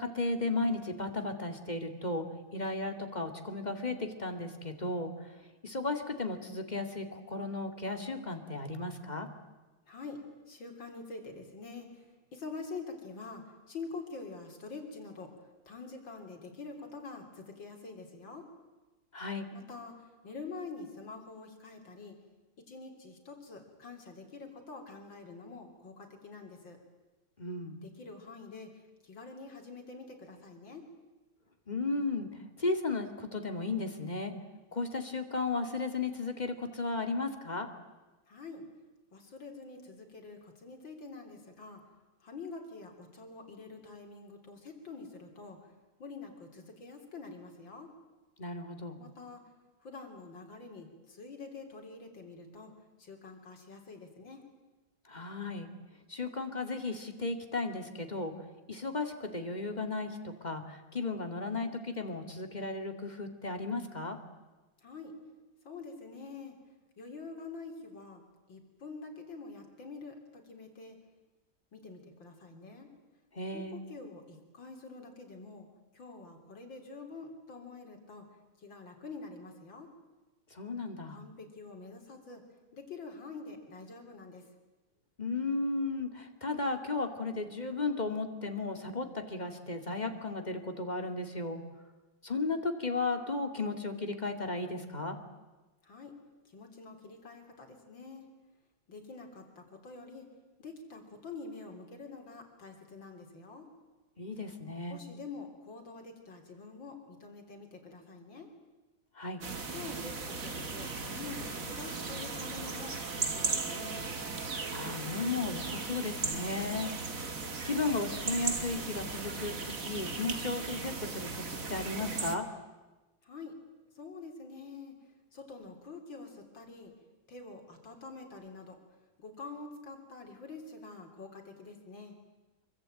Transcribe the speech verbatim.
家庭で毎日バタバタしていると、イライラとか落ち込みが増えてきたんですけど、忙しくても続けやすい心のケア習慣ってありますか？はい、習慣についてですね。忙しい時は深呼吸やストレッチなど短時間でできることが続けやすいですよ。はい。また、寝る前にスマホを控えたり、一日一つ感謝できることを考えるのも効果的なんです。うん。できる範囲で気軽に始めてみてくださいね。うーん、小さなことでもいいんですね。こうした習慣を忘れずに続けるコツはありますか？はい、忘れずに続けるコツについてなんですが、歯磨きやお茶を入れるタイミングとセットにすると無理なく続けやすくなりますよ。なるほど。また、普段の流れについでで取り入れてみると習慣化しやすいですね。はい。習慣化ぜひしていきたいんですけど、忙しくて余裕がない日とか、気分が乗らない時でも続けられる工夫ってありますか？はい、そうですね。余裕がない日はいっぷんだけでもやってみると決めて見てみてくださいね。へ深呼え。吸をいっかいするだけでも今日はこれで十分と思えると気が楽になりますよ。そうなんだ。完璧を目指さずできる範囲で大丈夫なんです。うーん。ただ今日はこれで十分と思ってもサボった気がして罪悪感が出ることがあるんですよ。そんな時はどう気持ちを切り替えたらいいですか？はい、気持ちの切り替え方ですね。できなかったことよりできたことに目を向けるのが大切なんですよ。いいです少しね。でも行動できた自分を認めてみてくださいね。はい。今日できたことでみんなに役立っているというのもいいですね。ああ、メモ良さそうですね。気分が落ち込みやすい日が続く日、気持ちをリセットするコツってありますか？はい、そうですね。外の空気を吸ったり、手を温めたりなど、五感を使ったリフレッシュが効果的ですね。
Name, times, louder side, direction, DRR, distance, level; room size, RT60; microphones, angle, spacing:
voice 1, 0.0-2.3 2.5-5.1 5.6-9.3 19.1-19.5 27.4-27.8 31.7-32.3 32.6-34.3 34.7-37.7 48.4-49.0 55.1-55.7 56.1-58.3 58.7-64.2 73.3-73.8 80.5-81.2 85.2-91.6 92.2-95.2 104.2-105.0 109.2-109.4 114.7-116.9 117.4-122.5, left 3 dB, 20° left, 5 dB, 2.3 m, -35 dB
voice 2, 9.9-10.2 10.5-15.3 15.7-18.5 19.5-22.2 22.7-26.8 27.8-28.7 29.0-30.8 38.3-38.7 39.1-41.8 42.2-45.6 46.0-47.9 49.0-49.4 49.8-52.7 53.0-54.4 64.8-65.1 65.6-66.6 67.0-71.0 71.7-72.9 73.5-75.7 75.9-78.2 78.6-79.9 81.1-82.4 82.7-84.4 95.8-96.1 96.5-98.3 98.9-100.3 100.6-103.7 104.9-108.5 109.7-113.9 123.2-123.5 124.0-125.0 125.3-126.9 127.3-128.8 129.2-132.2, left 4 dB, 60° left, 3 dB, 4.2 m, -46 dB
sound 1, 109.4-122.4, right 4 dB, 40° right, 2.2 m, -37 dB
26.0 x 23.5 x 9.0 m, 1.2 s
omnidirectional pair, 2.4 m